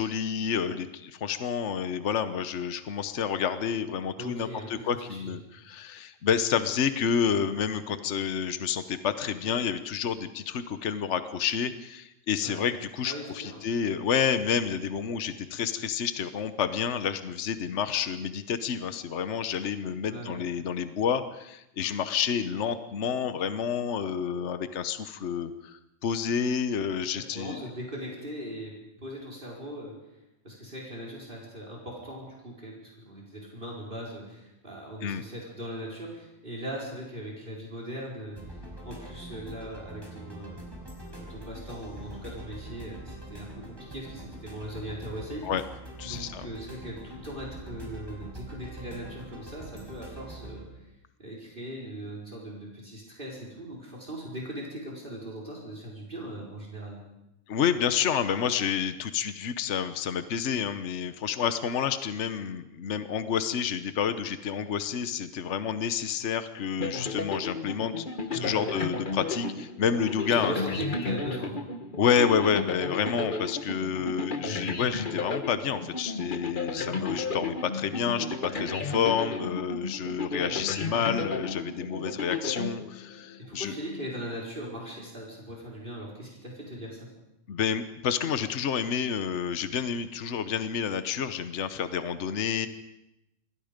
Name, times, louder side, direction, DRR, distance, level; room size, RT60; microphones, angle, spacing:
voice 1, 0.0-27.6 35.0-35.2 45.4-45.6 46.0-46.5 57.5-68.1 68.3-70.6 72.0-83.7 87.5-92.7, left 7 dB, 65° left, 11 dB, 1.2 m, -29 dB
voice 2, 4.2-5.3 12.4-12.6 13.0-13.6 20.1-20.4 27.3-29.9 30.4-40.6 41.1-45.4 46.0-50.9 51.2-57.0 68.3-68.7 70.3-71.6 83.5-87.1, equal, 40° right, -2 dB, 4.8 m, -39 dB
sound 1, 38.4-50.6, right 1 dB, 20° right, 5.4 m, -43 dB
sound 2, 66.8-83.4, left 3 dB, 40° left, 1.5 m, -33 dB
27.0 x 21.5 x 5.2 m, 0.88 s
omnidirectional pair, 1.3 m